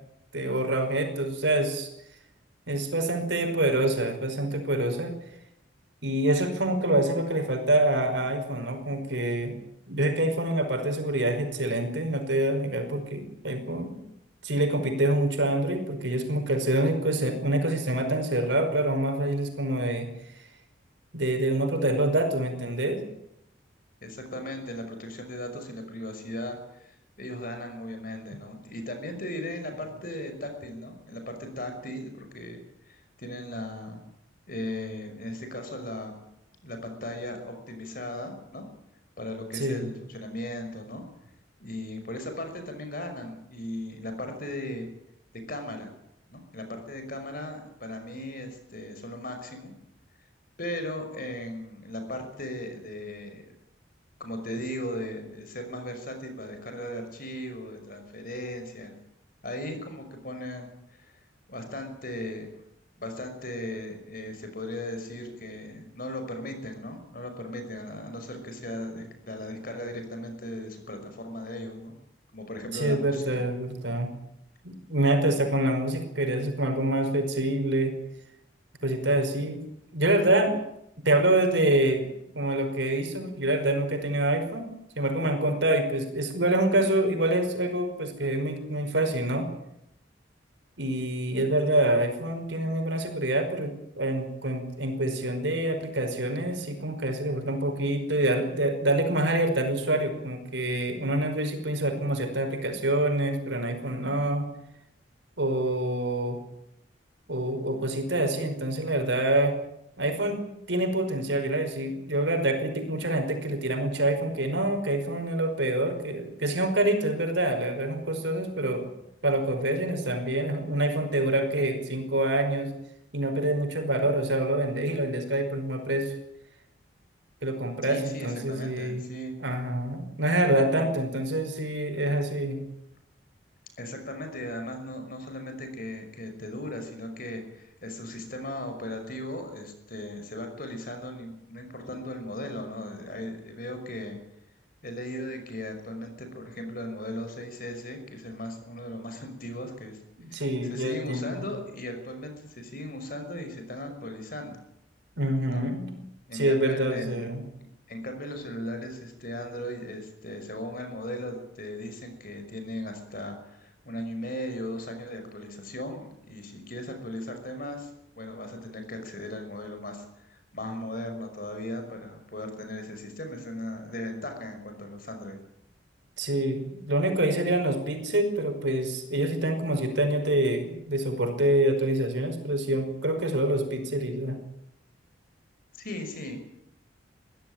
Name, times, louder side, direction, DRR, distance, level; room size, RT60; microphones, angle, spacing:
voice 1, 0.3-1.9 2.7-5.1 6.0-9.5 9.9-14.0 14.4-20.1 21.1-23.0 39.5-39.9 72.7-74.1 74.6-77.9 78.8-79.6 79.9-80.5 81.1-82.0 82.3-89.5 90.8-104.5 105.4-106.4 107.3-109.5 110.0-110.4 110.7-118.9 119.2-122.7 123.1-126.1 127.4-129.0 129.4-132.6 150.3-151.5 155.2-155.9 156.3-157.4 176.2-184.4, right 1 dB, 80° right, 6 dB, 5.4 m, -26 dB
voice 2, 24.0-34.0 34.5-36.2 36.6-38.7 39.2-41.0 41.6-44.9 45.5-45.9 46.3-49.7 50.6-53.5 54.2-58.9 59.4-61.1 61.5-62.5 63.0-71.9 72.3-73.4 127.8-129.4 133.8-144.2 144.8-150.0 150.3-154.6 155.5-155.6 156.3-157.3 157.9-167.9 168.2-175.4 185.7-186.4, left 1 dB, 50° left, 7 dB, 5.7 m, -37 dB
23.5 x 16.0 x 9.0 m, 0.79 s
head